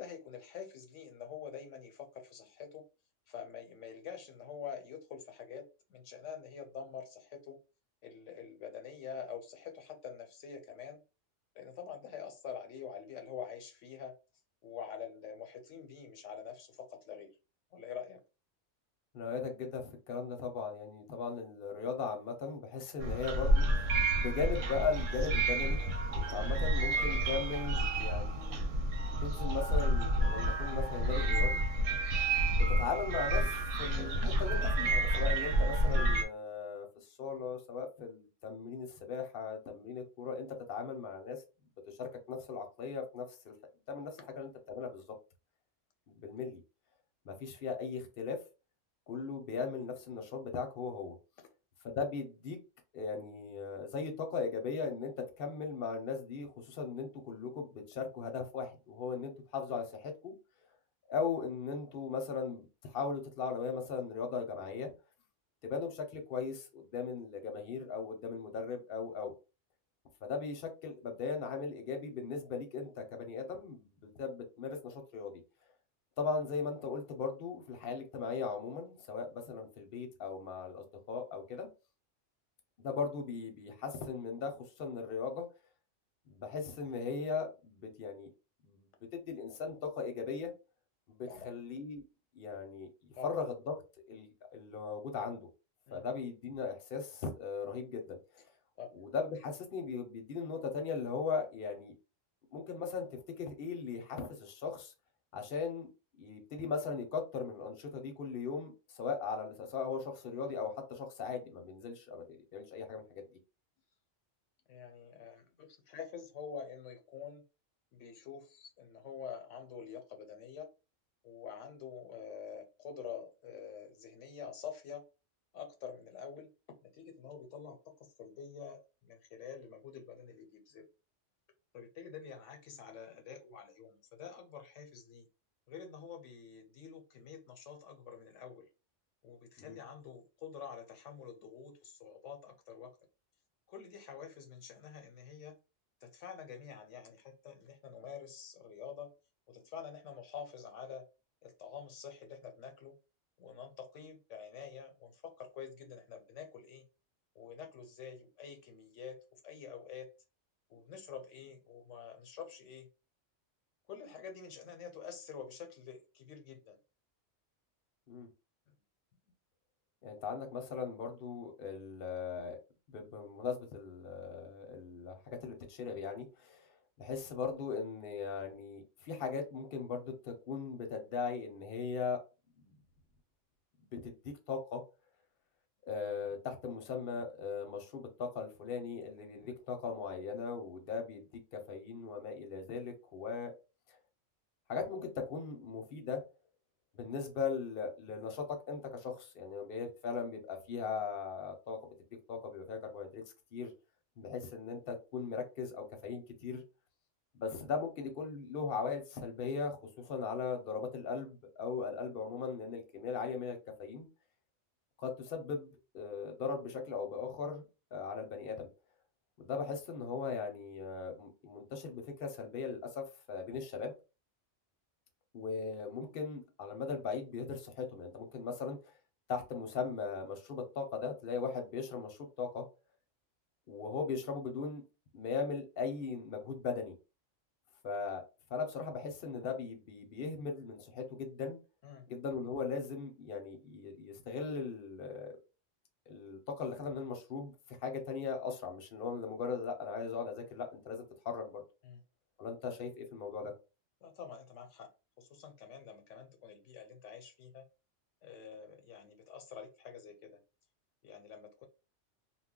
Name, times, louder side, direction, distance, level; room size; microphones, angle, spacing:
voice 1, 0.0-2.8 3.3-5.6 5.9-7.6 8.0-11.0 11.5-14.1 14.6-17.3 17.7-18.2 91.3-91.5 93.1-93.3 95.9-96.0 98.8-99.0 114.7-117.4 117.9-120.7 121.2-125.0 125.5-126.5 126.8-130.8 131.7-135.3 135.7-138.6 139.2-142.9 143.7-145.5 146.0-149.1 149.5-151.0 151.4-152.9 153.4-156.8 157.4-159.2 159.4-160.1 160.7-162.9 163.9-166.8 241.8-242.1 251.8-252.0 254.0-254.9 255.2-257.6 258.2-260.4 261.0-261.7, left 7 dB, 90° left, 1.0 m, -47 dB
voice 2, 19.1-25.8 26.1-28.6 29.2-31.6 32.5-41.4 42.0-43.5 43.9-45.0 46.1-46.6 47.2-48.4 49.1-51.2 51.8-52.6 52.9-60.3 61.1-64.9 65.6-69.3 70.2-75.4 76.2-81.7 82.8-85.5 86.3-88.3 88.6-90.5 91.1-92.0 92.3-92.9 93.2-93.8 94.1-95.5 95.9-98.2 98.9-101.9 102.5-104.9 105.3-105.9 106.2-113.2 139.6-139.8 168.1-168.3 170.0-172.6 172.9-176.7 177.0-182.2 182.6-182.7 183.9-184.8 185.8-191.2 191.5-193.5 194.7-196.2 196.9-201.8 202.3-203.2 203.5-203.7 204.2-206.6 207.3-214.1 215.0-217.6 217.9-218.7 219.4-223.9 225.3-228.8 229.3-232.6 233.7-234.8 235.1-236.9 237.8-238.2 238.5-241.6 242.1-245.3 246.1-247.5 247.8-251.6 252.4-253.5, left 5 dB, 55° left, 0.8 m, -38 dB
sound 1, 23.0-36.2, right 1 dB, 85° right, 1.0 m, -30 dB
2.2 x 2.1 x 3.6 m
omnidirectional pair, 1.2 m